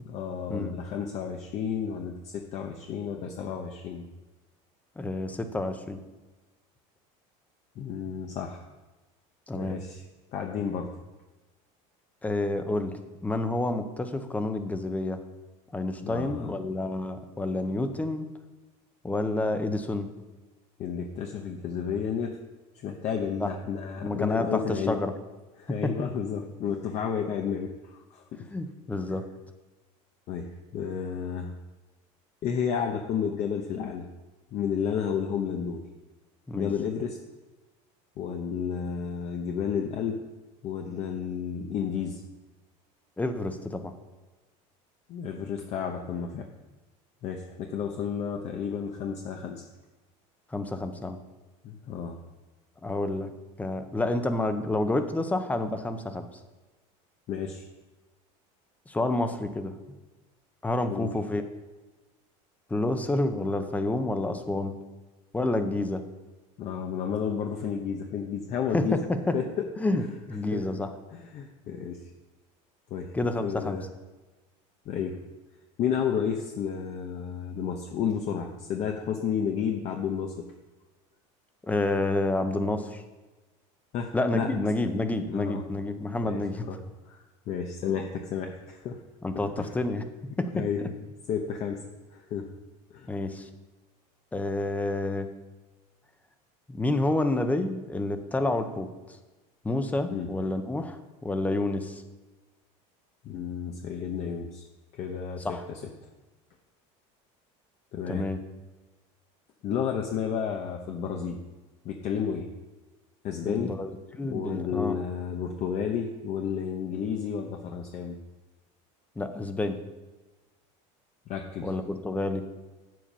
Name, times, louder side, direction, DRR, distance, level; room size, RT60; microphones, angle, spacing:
voice 1, 0.0-4.1 7.8-8.7 9.5-10.0 10.3-10.9 16.0-16.6 20.8-22.4 22.8-25.0 25.6-28.5 30.3-31.5 32.4-34.1 34.5-35.8 36.6-37.2 38.2-40.2 40.6-42.2 45.1-46.5 47.2-49.6 51.6-52.2 57.3-57.6 60.9-61.1 66.6-69.0 69.3-69.7 70.0-70.1 70.5-70.6 71.1-72.0 72.9-73.1 73.4-73.9 74.9-75.2 75.8-80.3 83.9-84.5 85.3-85.6 86.2-86.8 87.1-89.0 89.6-89.7 90.5-90.8 91.3-91.8 92.1-92.5 92.9-93.1 100.1-100.3 103.2-104.6 104.9-105.8 107.9-108.3 109.6-111.4 111.8-112.5 113.2-113.7 114.2-118.2 121.3-121.7, left 7 dB, 45° left, 3 dB, 0.9 m, -31 dB
voice 2, 5.0-6.0 9.5-9.8 12.2-12.9 13.2-15.2 15.7-18.3 19.0-20.1 23.4-23.5 24.0-25.1 25.7-25.9 28.5-29.3 36.5-36.7 43.2-43.9 50.5-51.2 52.8-53.3 53.6-56.2 58.9-59.7 60.6-61.4 62.7-64.8 65.3-66.0 68.7-69.4 69.8-70.9 73.1-73.8 81.6-83.0 84.1-86.6 89.2-90.1 90.4-90.6 93.1-93.5 94.3-95.3 96.7-99.2 99.6-102.0 105.4-105.6 108.1-108.4 113.4-115.0 119.2-119.8 121.6-122.4, left 2 dB, 10° left, 8 dB, 0.8 m, -29 dB
8.6 x 7.6 x 5.5 m, 1.2 s
cardioid pair, 145°, 16 cm